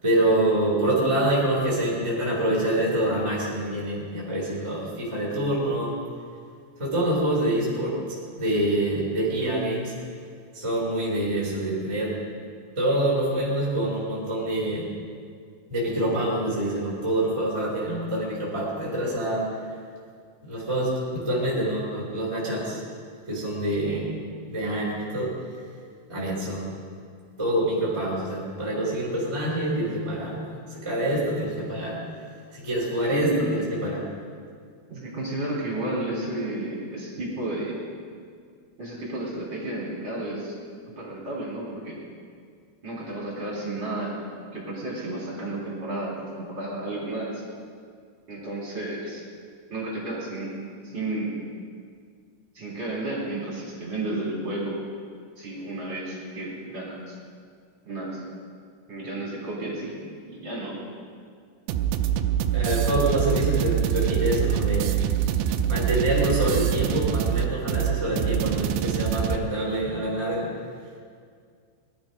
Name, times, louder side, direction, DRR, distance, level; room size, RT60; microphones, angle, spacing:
voice 1, 0.0-6.0 6.8-10.1 10.5-12.2 12.7-14.9 15.7-19.6 20.4-22.8 23.3-24.1 24.5-25.4 26.1-26.7 27.4-32.0 32.5-34.1 62.5-65.0 65.7-70.5, right 1 dB, 10° right, -5 dB, 1.9 m, -26 dB
voice 2, 33.1-33.5 34.9-37.8 38.8-40.6 41.0-42.0 42.8-44.2 44.5-47.4 48.3-49.2 49.7-50.5 50.8-51.4 52.5-54.8 55.4-57.2 57.8-58.2 58.9-60.0 60.3-60.8, right 2 dB, 25° right, -5 dB, 4.0 m, -32 dB
sound 1, 61.7-69.4, right 10 dB, 85° right, 2.9 m, -24 dB
20.0 x 12.0 x 5.2 m, 2.1 s
omnidirectional pair, 5.2 m